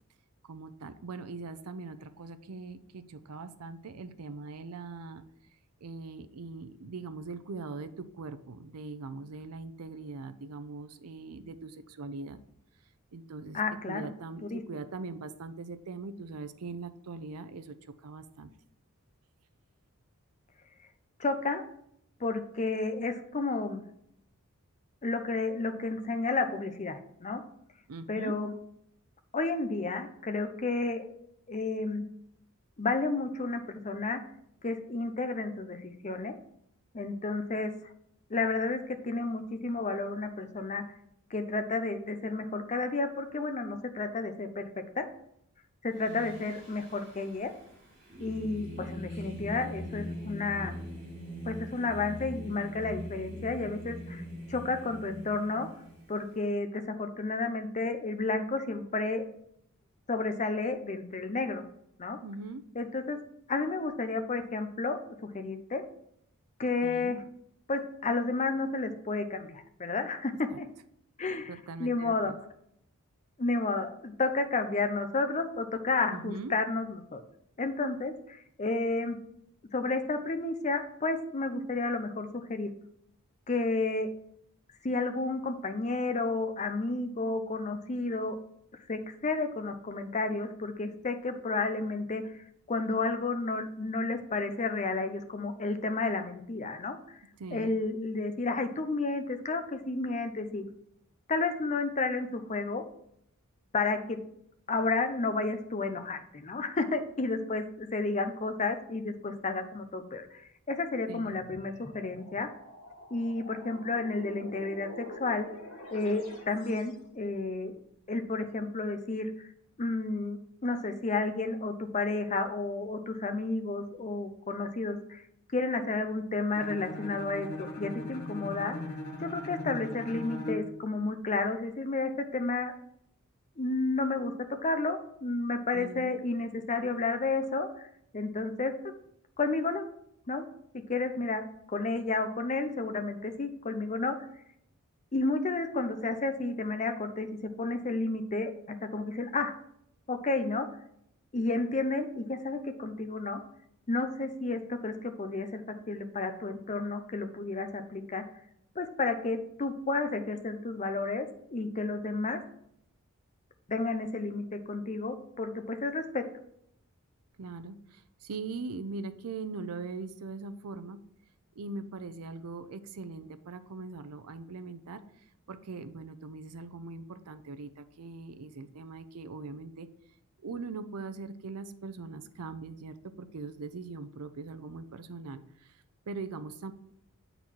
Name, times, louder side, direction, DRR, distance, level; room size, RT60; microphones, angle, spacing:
voice 1, 0.4-5.2 5.8-12.4 13.1-13.6 13.9-18.5 27.9-28.4 46.1-46.5 62.2-62.6 66.8-67.2 70.5-70.6 71.5-72.4 76.1-76.5 97.4-97.8 111.1-111.4 135.7-136.1 167.4-171.0 171.6-179.9 180.4-186.7, right 3 dB, 80° right, 11 dB, 0.5 m, -41 dB
voice 2, 13.5-14.1 14.4-14.6 21.2-21.6 22.2-23.8 25.0-27.4 28.1-28.5 29.3-31.0 31.5-32.0 32.8-34.2 34.6-36.4 36.9-37.7 38.3-40.8 41.3-44.7 45.0-45.1 45.8-47.5 48.2-50.8 51.4-54.2 54.5-55.7 56.1-59.2 60.1-61.6 62.0-62.2 62.8-63.2 63.5-65.8 66.6-67.2 67.7-70.7 71.2-72.3 73.4-77.2 77.6-79.2 79.7-82.7 83.5-84.1 84.8-88.4 88.9-92.3 92.7-97.2 97.5-100.6 101.3-102.8 103.7-104.2 104.7-112.5 113.1-115.5 115.9-117.7 118.1-119.5 119.8-125.2 125.5-128.8 129.2-132.7 133.6-137.9 138.1-138.9 139.4-139.9 140.3-140.5 140.7-144.2 145.1-147.3 147.6-148.5 148.9-149.5 150.1-150.7 151.3-153.4 153.9-155.6 155.9-158.2 158.8-162.4 163.7-166.3, left 3 dB, 35° left, 8 dB, 0.6 m, -31 dB
Singing, 46.0-56.4, equal, 40° right, 2.9 m, -42 dB
sound 1, 111.3-117.0, equal, 75° left, 1.9 m, -46 dB
Bowed string instrument, 126.5-130.8, left 1 dB, 50° left, 1.3 m, -39 dB
8.6 x 4.0 x 4.5 m, 0.72 s
head